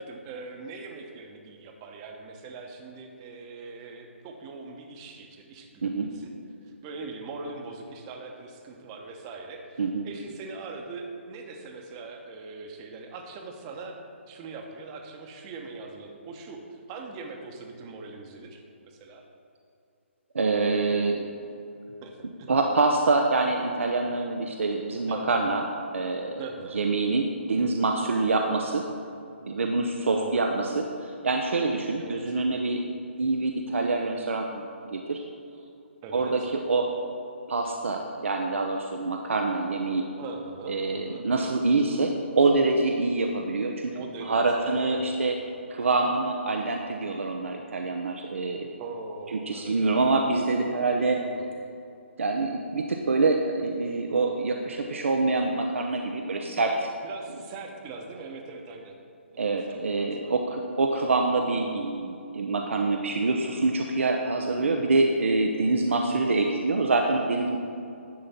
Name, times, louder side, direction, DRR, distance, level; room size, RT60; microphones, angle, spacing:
voice 1, 0.0-6.3 6.6-14.0 14.3-19.3 21.4-21.5 21.9-22.5 25.1-25.5 26.4-26.8 30.1-30.6 32.0-32.4 36.0-36.5 40.2-41.3 43.9-45.4 48.8-49.7 51.4-51.5 56.6-56.8 57.0-59.0 59.3-60.6, right 3 dB, 25° right, 3 dB, 0.9 m, -41 dB
voice 2, 20.3-21.3 22.5-25.6 25.9-26.4 26.7-28.8 29.5-32.8 33.2-35.2 36.1-36.4 36.7-36.9 37.5-40.1 40.7-43.9 44.2-45.3 45.7-48.7 49.3-51.2 52.2-56.7 59.4-67.6, right 3 dB, 75° right, 3 dB, 0.7 m, -25 dB
10.5 x 3.8 x 5.8 m, 2.6 s
figure-of-eight pair, 145°, 7 cm